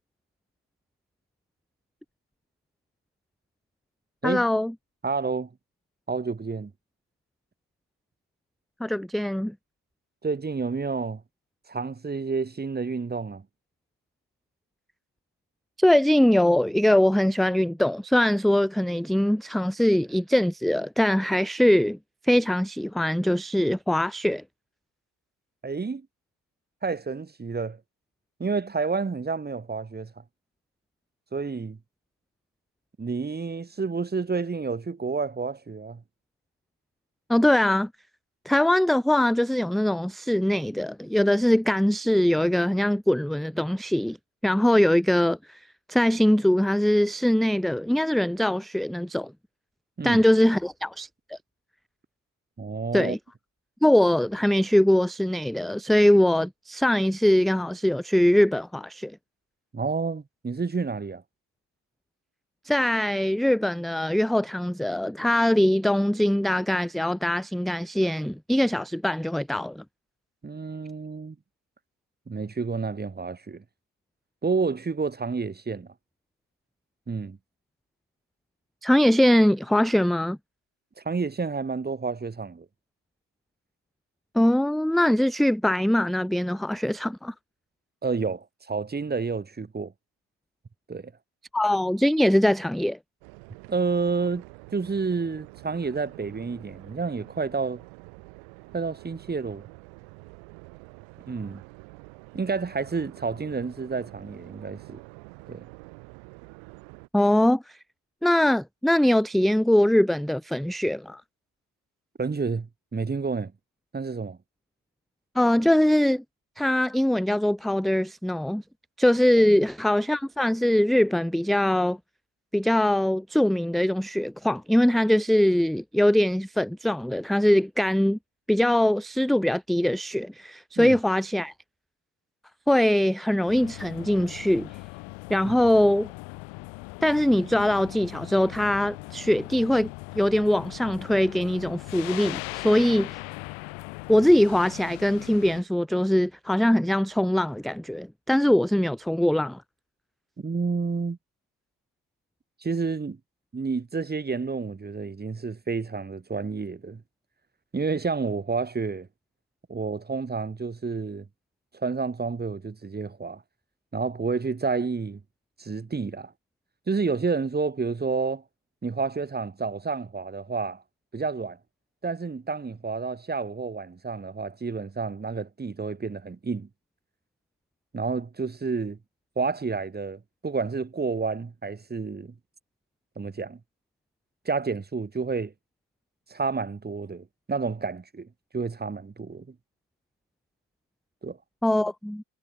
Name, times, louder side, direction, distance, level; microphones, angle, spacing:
voice 1, 4.2-4.7 8.8-9.5 15.8-22.0 22.2-24.4 37.3-37.9 38.5-44.2 44.4-45.6 45.9-49.3 50.0-51.4 52.9-53.2 53.8-59.2 62.6-69.8 78.8-80.4 84.3-87.3 91.5-93.0 107.1-107.8 108.2-111.2 115.4-116.2 116.6-118.6 119.0-122.0 122.5-128.2 128.5-131.5 132.7-134.7 135.3-136.1 137.0-143.2 144.1-149.6 191.6-192.2, left 1 dB, ahead, 0.5 m, -22 dB
voice 2, 5.0-5.5 6.1-6.7 10.2-11.2 11.7-13.4 25.6-26.1 26.8-27.8 28.4-30.1 31.3-31.8 33.0-36.0 50.0-50.2 52.6-53.2 59.7-61.2 70.4-71.4 72.3-73.6 74.4-75.9 77.1-77.4 81.1-82.7 88.0-89.9 90.9-91.1 93.7-94.4 94.7-97.8 98.7-99.6 101.3-101.6 102.3-105.0 105.5-105.6 112.2-113.5 113.9-114.4 119.4-119.5 130.8-131.0 135.5-135.6 150.4-151.2 152.6-153.2 153.5-157.0 157.7-159.1 159.7-161.3 161.7-163.4 163.9-165.2 165.6-166.3 166.9-168.4 168.8-170.8 171.1-171.6 172.0-176.7 177.9-179.0 179.4-182.3 183.2-183.6 184.5-185.5 186.3-188.3 188.5-189.5 191.2-191.4, right 4 dB, 20° right, 1.8 m, -29 dB
sound 1, 93.2-107.1, right 33 dB, 75° right, 4.8 m, -47 dB
sound 2, 133.5-145.6, left 25 dB, 70° left, 3.4 m, -39 dB
hypercardioid pair, 65°, 47 cm